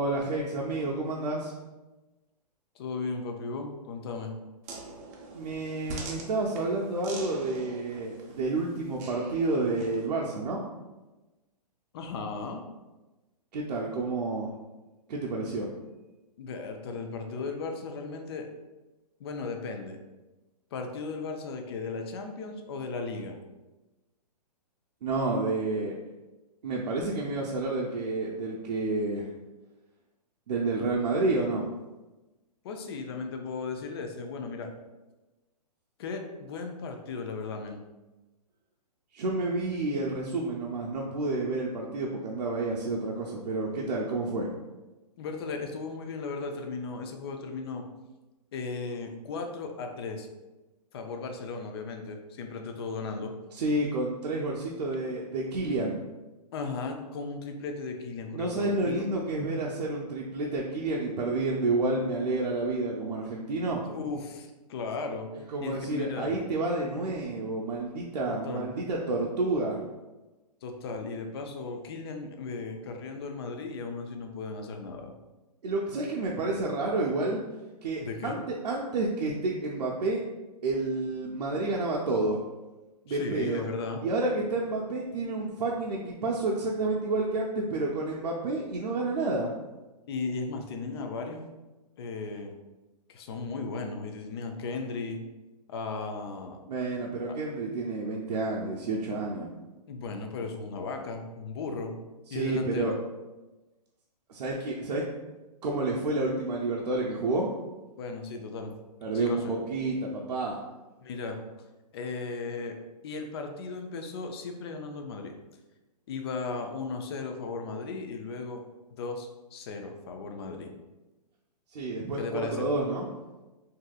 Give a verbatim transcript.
Hola Hex, amigo, ¿cómo andás? Todo bien, papi, vos, contame. Me, me estabas hablando algo de, del último partido del Barça, ¿no? Ajá. ¿Qué tal? ¿Cómo, qué te pareció? Berta, el partido del Barça realmente, bueno, depende. ¿Partido del Barça de qué? ¿De la Champions o de la Liga? No, de... Me parece que me ibas a hablar del que, del que, del del Real Madrid, ¿o no? Pues sí, también te puedo decir de ese. Bueno, mira, qué buen partido, la verdad, men. Yo me vi el resumen nomás, no pude ver el partido porque andaba ahí haciendo otra cosa, pero ¿qué tal? ¿Cómo fue? Berta, estuvo muy bien, la verdad, terminó, ese juego terminó eh, cuatro a tres. Favor Barcelona, obviamente, siempre te todo ganando. Sí, con tres golcitos de, de Kylian. Ajá, con un triplete de Kylian, No sabes correcto. lo lindo que es ver hacer un triplete a Kylian y perdiendo igual me alegra la vida como argentino. Uf, Es claro. Y como es que decir, ahí mira, te va de nuevo, maldita, total, maldita tortuga. total. Y de paso, Kylian eh, carriendo el Madrid y aún así no pueden hacer nada. Y lo que sabes que me parece raro igual, ¿De que qué? antes, antes que esté Mbappé, el Madrid ganaba todo, de Sí, es pedo. Y verdad. ahora que está Mbappé, tiene un fucking equipazo exactamente igual que antes, pero con Mbappé y no gana nada. Y, y es más, tienen a varios eh, que son muy buenos. Y tienen a Kendry, a, Bueno, pero a- Kendrick tiene veinte años, dieciocho años. Bueno, pero es una vaca, un burro. Y el Sí, delantero. pero ¿sabes qué? ¿Sabes cómo le fue la última Libertadores que jugó? Bueno, sí, total. Sí Perdió lo con sé. Boquita, papá. Mira, eh, y el partido empezó siempre ganando el Madrid. Iba uno cero favor Madrid y luego dos cero favor Madrid. Sí, ¿Qué después te cuatro parece? dos, ¿no?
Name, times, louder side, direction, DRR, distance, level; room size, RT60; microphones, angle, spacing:
voice 1, 0.0-1.5 5.3-10.6 13.5-14.5 15.1-15.7 25.0-26.0 26.6-29.3 30.5-31.7 39.1-44.5 53.5-56.0 58.3-63.8 65.5-69.8 75.6-77.4 77.8-80.2 80.6-82.4 83.1-83.7 84.0-89.5 96.7-99.5 102.3-102.9 104.3-105.0 105.6-107.5 109.0-110.6 121.7-123.1, right 2 dB, 80° right, -3 dB, 0.5 m, -30 dB
voice 2, 2.8-4.4 11.9-12.6 16.4-18.5 19.2-20.0 20.7-23.4 32.6-34.7 36.0-37.8 45.2-47.8 48.5-50.3 50.9-53.3 56.5-59.0 63.8-65.3 65.6-66.3 68.3-68.7 70.6-75.1 78.0-78.4 83.1-84.0 90.1-91.5 92.0-92.5 93.1-95.2 95.7-96.6 99.9-101.9 102.3-103.0 108.0-108.7 109.1-109.5 111.0-111.4 111.9-112.8 113.0-115.4 116.1-118.6 118.9-120.7 122.2-122.7, left 4 dB, 40° left, 4 dB, 0.4 m, -36 dB
sound 1, 4.6-10.1, right 3 dB, 25° right, 0.4 m, -44 dB
3.6 x 2.7 x 2.3 m, 1.1 s
hypercardioid pair, 150°, 21 cm